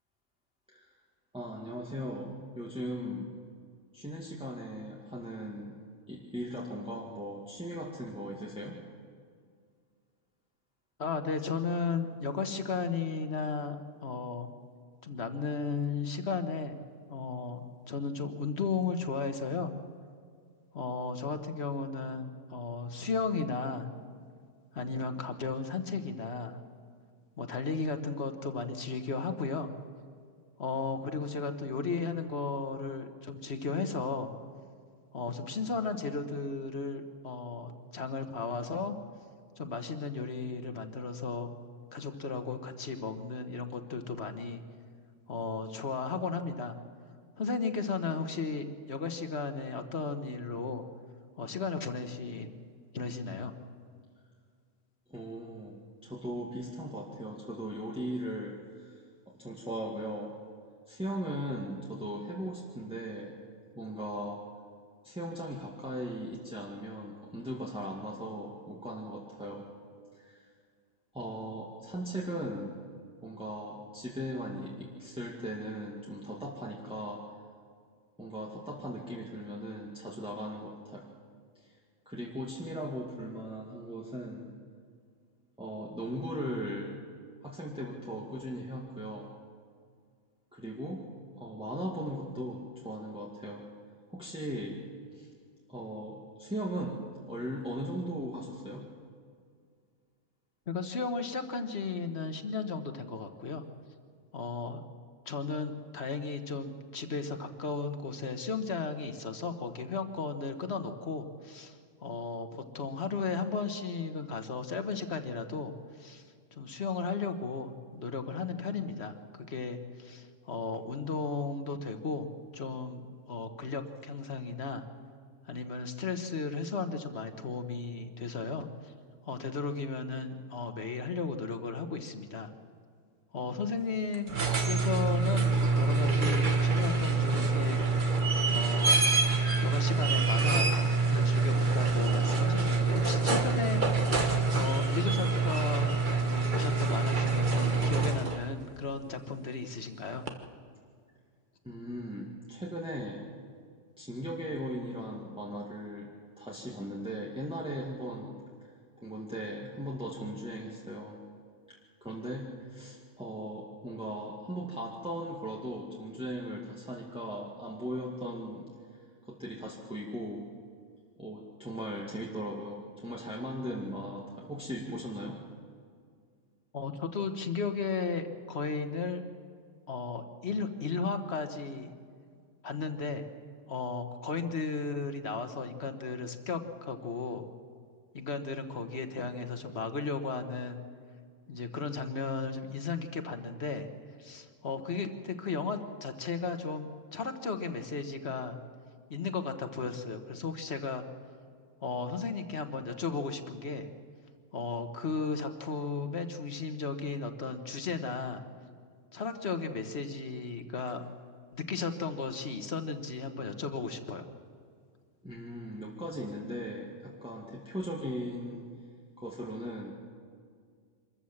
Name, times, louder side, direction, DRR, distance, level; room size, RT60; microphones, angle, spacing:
voice 1, 1.3-3.3 3.9-5.8 6.1-8.8 55.1-60.4 60.9-63.4 63.7-64.4 65.0-69.7 70.2-70.5 71.1-72.8 73.2-77.2 78.2-81.1 82.1-84.5 85.6-87.0 87.4-89.3 90.5-91.0 91.4-93.6 94.1-94.8 95.1-95.3 95.7-98.9 151.6-153.2 154.0-156.1 156.4-158.3 159.0-161.2 161.7-168.6 169.3-170.5 171.1-175.4 215.2-218.7 219.2-219.9, equal, 5° right, -4 dB, 2.1 m, -38 dB
voice 2, 11.0-14.5 15.0-16.8 17.1-19.7 20.7-23.9 24.7-26.6 27.4-29.7 30.6-34.3 35.1-38.9 39.6-41.5 41.9-44.6 45.3-46.8 47.4-50.8 51.4-52.5 52.9-53.5 100.7-103.6 104.3-104.8 105.2-115.7 116.0-116.2 116.5-122.3 122.5-124.8 125.4-128.9 129.3-132.5 133.3-134.3 134.6-135.5 135.7-137.8 138.5-139.0 139.6-140.7 141.1-150.2 176.7-179.2 179.9-181.9 182.6-183.3 183.7-187.5 188.1-190.8 191.5-193.9 194.2-198.6 199.1-201.0 201.8-203.9 204.5-208.4 209.1-211.0 211.5-214.3, left 4 dB, 55° left, 7 dB, 1.6 m, -35 dB
sound 1, 134.1-148.5 150.3-150.4, right 3 dB, 40° right, 1.4 m, -26 dB
25.0 x 14.5 x 7.3 m, 2.1 s
omnidirectional pair, 1.3 m